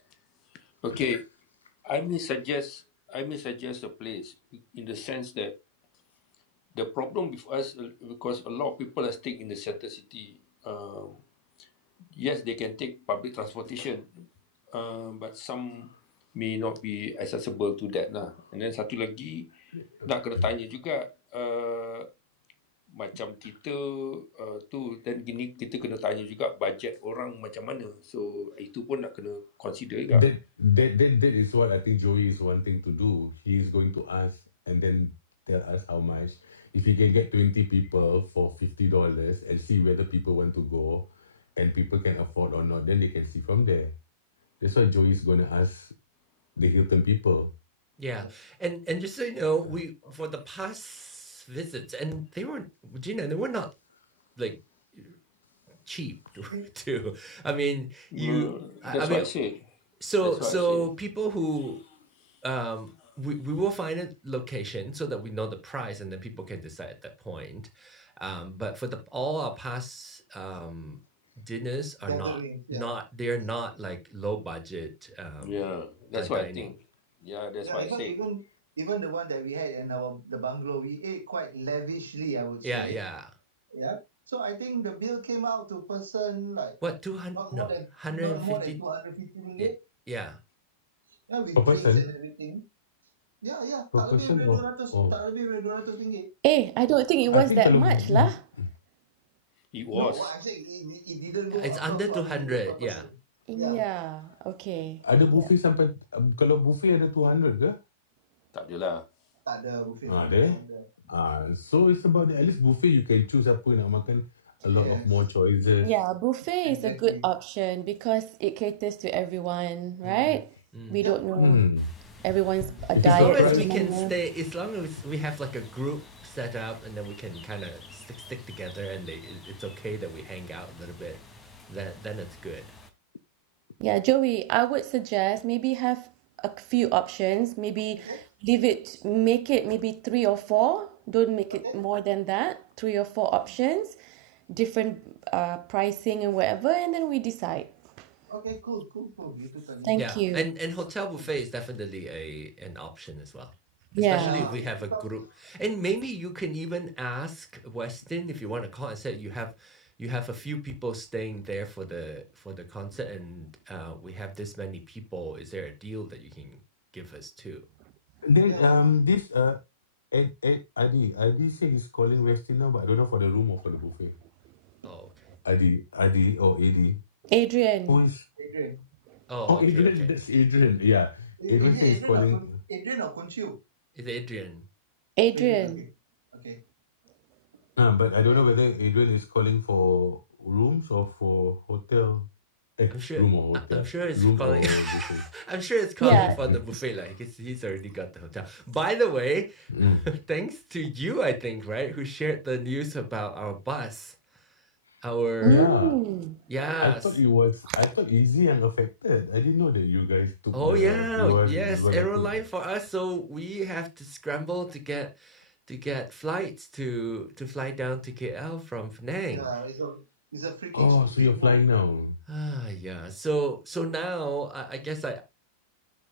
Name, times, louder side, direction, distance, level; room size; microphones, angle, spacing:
voice 1, 0.8-1.3 1.8-2.8 3.1-4.3 4.7-5.5 6.8-10.4 10.6-11.2 12.2-14.3 14.7-15.9 16.3-19.7 20.1-22.1 22.9-30.2 58.1-59.5 60.4-60.8 75.4-76.7 77.2-78.1 99.7-100.2 108.5-109.0, left 5 dB, 40° left, 2.2 m, -33 dB
voice 2, 19.7-20.1 30.1-34.4 34.7-35.1 35.5-41.0 41.6-43.9 44.6-45.9 46.6-47.5 91.6-92.0 93.9-94.6 94.9-95.1 97.3-98.3 105.0-107.8 110.1-110.6 111.1-114.2 114.6-115.9 121.3-121.9 122.9-123.6 168.2-169.6 170.1-174.1 175.4-177.0 177.9-178.2 179.5-182.4 187.8-192.3 192.8-193.8 194.1-194.8 195.1-195.2 196.1-196.2 196.5-196.6 199.7-200.1 205.4-205.9 206.8-212.3 220.7-222.2, left 5 dB, 70° left, 0.6 m, -23 dB
voice 3, 48.0-53.7 54.4-54.6 54.9-55.2 55.7-56.6 56.9-58.5 58.8-59.3 60.0-61.8 62.4-71.0 71.5-72.4 72.7-75.6 76.1-76.7 82.6-83.2 86.8-87.7 88.0-88.4 88.7-88.8 89.6-89.7 90.1-90.4 101.5-103.0 120.0-120.4 120.7-121.0 123.0-131.2 131.7-132.7 150.0-153.5 154.0-166.6 166.9-167.6 174.8-175.1 179.3-180.1 184.0-184.6 192.9-193.2 193.7-204.1 205.0-205.7 206.5-207.0 210.5-219.5 222.3-225.2, right 2 dB, 10° right, 3.3 m, -32 dB
voice 4, 72.1-72.8 77.6-78.4 78.8-83.0 83.7-84.0 84.3-86.7 87.3-89.8 91.3-92.6 93.4-96.3 99.9-103.1 103.5-103.8 105.2-105.3 109.5-110.8 114.7-115.1 116.6-117.2 121.0-121.1 122.6-122.8 138.0-138.2 141.6-141.7 148.3-150.3 154.2-155.0 168.5-168.8 178.4-178.8 181.4-183.6 185.3-185.8 186.4-186.6 188.2-188.5 219.3-220.0 220.3-221.6, right 5 dB, 70° right, 2.6 m, -33 dB
voice 5, 96.4-98.4 103.5-105.0 105.3-105.5 115.8-120.5 120.9-121.6 122.2-124.1 133.8-136.1 136.4-138.1 138.4-144.2 144.5-147.7 148.0-148.1 149.8-150.5 153.9-154.5 177.3-178.0 185.2-185.8 196.0-196.3 196.7-196.8 205.4-206.4, right 16 dB, 45° right, 1.0 m, -26 dB
sound 1, 121.8-132.9, left 2 dB, 20° left, 2.4 m, -48 dB
13.0 x 7.1 x 2.2 m
figure-of-eight pair, 90°, 0 cm